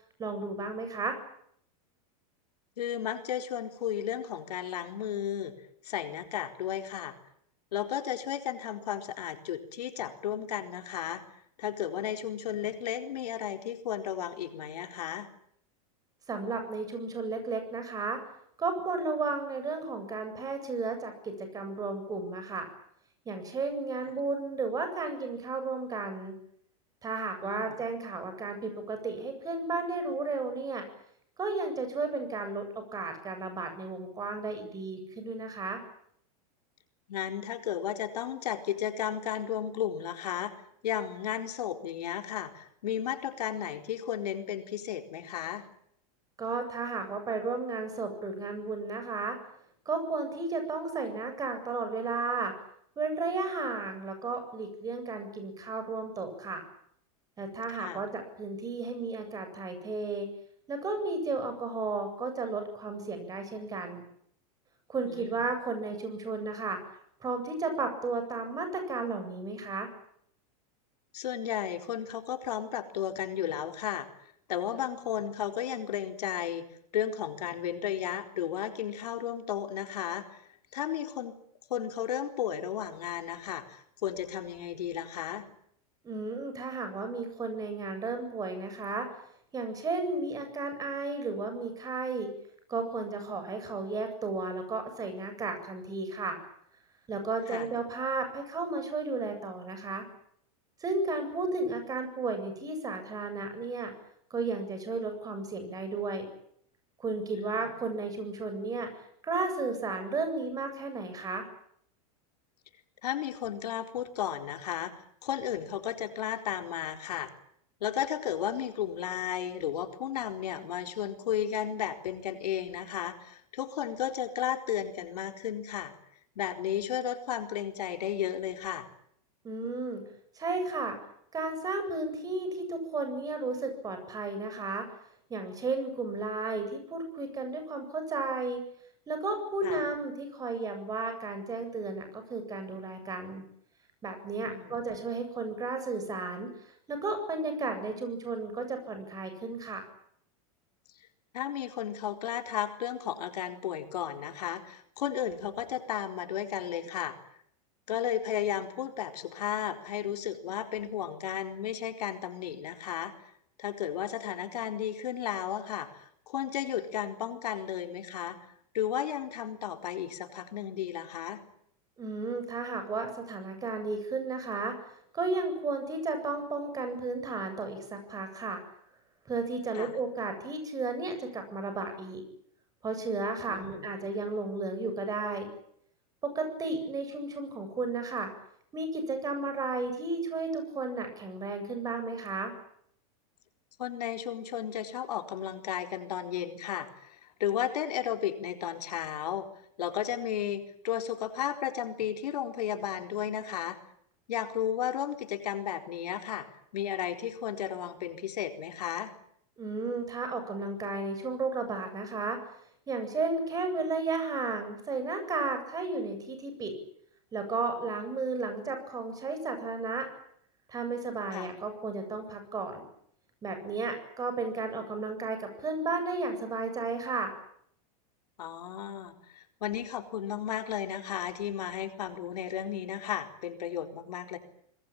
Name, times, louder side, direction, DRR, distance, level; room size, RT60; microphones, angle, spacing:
voice 1, 0.2-1.2 16.3-18.2 18.6-22.7 23.3-26.3 27.0-30.8 31.4-35.8 46.4-49.4 49.9-52.5 53.0-56.6 57.4-60.3 60.7-64.1 64.9-66.8 67.2-69.9 86.0-89.1 89.5-92.3 92.7-96.4 97.1-100.1 100.8-103.9 104.3-106.3 107.0-111.5 129.4-130.0 130.4-131.0 131.3-134.9 135.3-138.6 139.1-143.4 144.0-146.5 146.9-149.9 172.0-174.8 175.1-178.6 179.3-182.2 182.8-185.5 186.2-188.3 188.7-192.5 209.6-212.4 212.9-216.7 217.3-220.1 220.7-222.8 223.4-227.3, right 3 dB, 20° right, 8 dB, 7.9 m, -33 dB
voice 2, 2.8-5.5 5.8-7.1 7.7-11.2 11.6-15.3 27.4-27.8 37.1-40.5 40.8-45.6 57.8-58.0 65.1-65.4 71.1-76.6 76.9-81.3 81.7-85.5 97.5-97.7 107.3-107.8 113.0-117.3 117.8-125.9 126.4-128.9 139.6-139.8 144.4-144.8 151.3-157.1 157.9-163.3 163.6-168.4 168.7-171.4 179.7-179.9 183.5-183.9 193.8-199.5 199.8-203.8 204.3-209.1 221.3-221.5 228.4-234.4, left 10 dB, 85° left, 5 dB, 4.3 m, -34 dB
26.5 x 21.5 x 8.9 m, 0.69 s
supercardioid pair, 145°, 20 cm